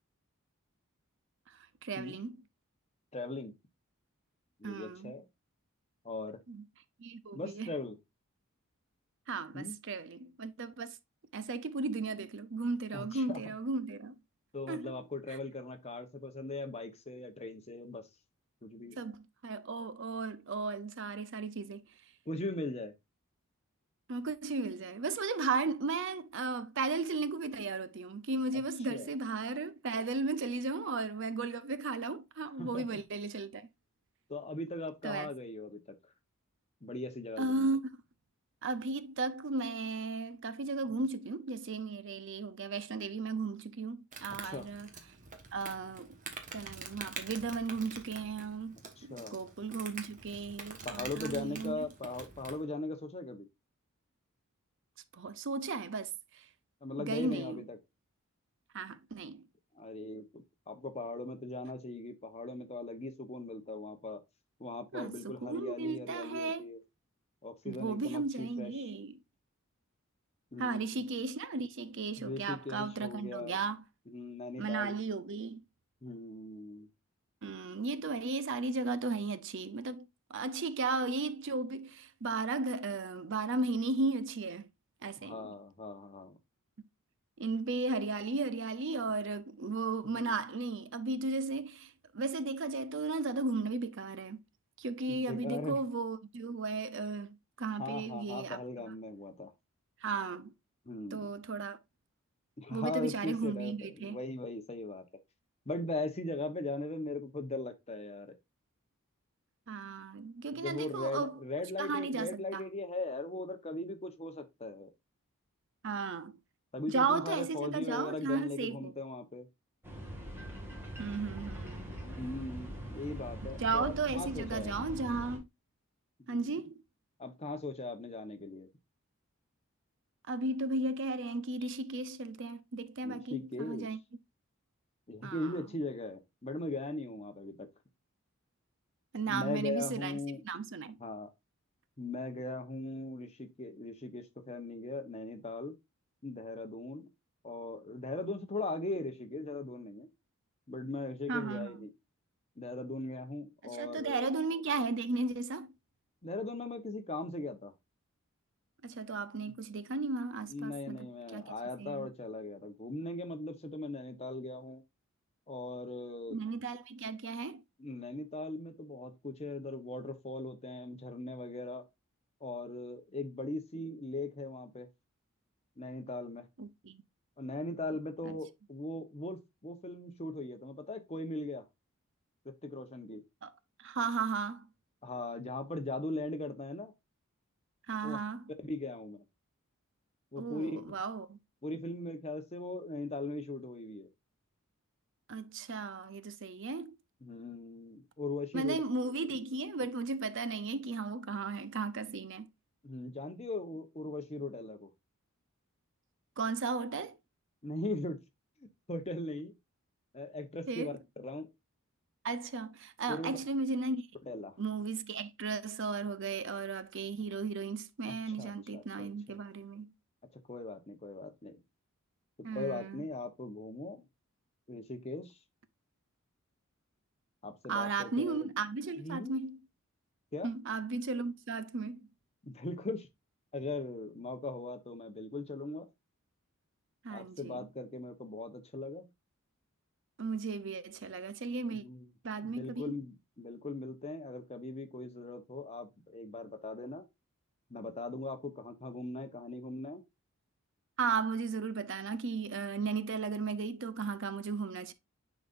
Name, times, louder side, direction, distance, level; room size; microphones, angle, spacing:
voice 1, 1.5-2.4 4.6-5.1 6.5-6.6 7.0-7.7 9.3-11.0 11.3-14.1 14.7-14.9 19.0-21.8 24.1-33.7 35.0-35.3 37.4-37.8 38.6-44.9 45.5-46.1 46.5-48.8 49.0-51.9 55.2-56.4 57.0-57.6 58.7-59.4 64.9-66.6 67.7-69.1 70.6-73.8 74.6-75.6 77.4-80.0 80.3-84.7 85.0-85.5 87.4-94.4 94.8-98.9 100.0-100.5 101.1-101.8 102.7-104.2 109.7-111.4 111.8-112.6 115.8-116.4 116.9-118.9 121.0-121.8 123.6-125.4 126.3-126.8 130.3-134.0 135.2-135.5 139.1-140.2 140.4-141.0 151.3-151.7 153.6-155.7 158.8-162.1 166.3-167.6 176.6-177.0 178.3-178.4 183.4-183.5 183.8-184.7 187.9-188.4 190.4-191.4 195.3-197.0 198.5-202.5 206.4-207.2 210.7-211.0 212.2-214.1 214.6-219.9 222.4-223.0 227.7-229.6 230.4-232.0 237.0-237.7 240.2-241.8 242.2-242.9 251.0-254.9, right 4 dB, 60° right, 0.6 m, -35 dB
voice 2, 3.1-3.5 4.6-5.2 6.0-6.4 7.3-8.0 9.5-9.8 12.9-13.4 14.5-18.0 18.6-19.0 22.3-22.9 28.9-29.1 32.6-32.9 34.3-35.8 36.8-37.7 44.4-44.7 49.0-49.3 50.8-53.5 56.8-57.8 59.7-64.2 64.6-66.8 67.4-68.7 70.5-71.0 72.2-73.6 74.1-75.0 76.0-76.9 85.2-86.4 90.0-90.3 95.1-95.8 97.8-99.5 100.9-101.3 102.6-105.0 105.7-108.3 110.5-114.9 116.7-119.5 122.0-124.9 126.2-126.5 127.2-128.7 133.0-133.9 135.1-137.7 139.3-140.4 141.0-141.3 142.0-145.7 146.2-147.1 147.4-150.1 150.7-151.9 152.6-154.3 156.2-157.7 160.5-164.8 165.5-166.4 167.8-171.8 172.4-174.9 175.8-176.5 177.4-181.6 182.6-183.2 185.0-186.9 188.0-188.2 188.6-189.2 190.3-190.8 191.6-194.1 197.2-198.8 202.8-204.9 207.6-208.2 208.9-209.5 210.1-211.5 213.1-213.4 214.3-214.6 218.4-219.1 220.5-221.6 222.5-224.0 224.7-225.4 227.4-228.5 229.0-229.3 230.3-230.5 232.4-233.1 233.5-235.9 237.1-239.1 241.7-242.1 242.4-247.0 247.7-250.0, left 2 dB, 30° left, 1.0 m, -39 dB
Insect, 44.1-52.6, right 5 dB, 35° right, 1.2 m, -46 dB
sound 1, 119.8-125.4, equal, 10° right, 1.9 m, -43 dB
10.0 x 4.1 x 2.5 m
head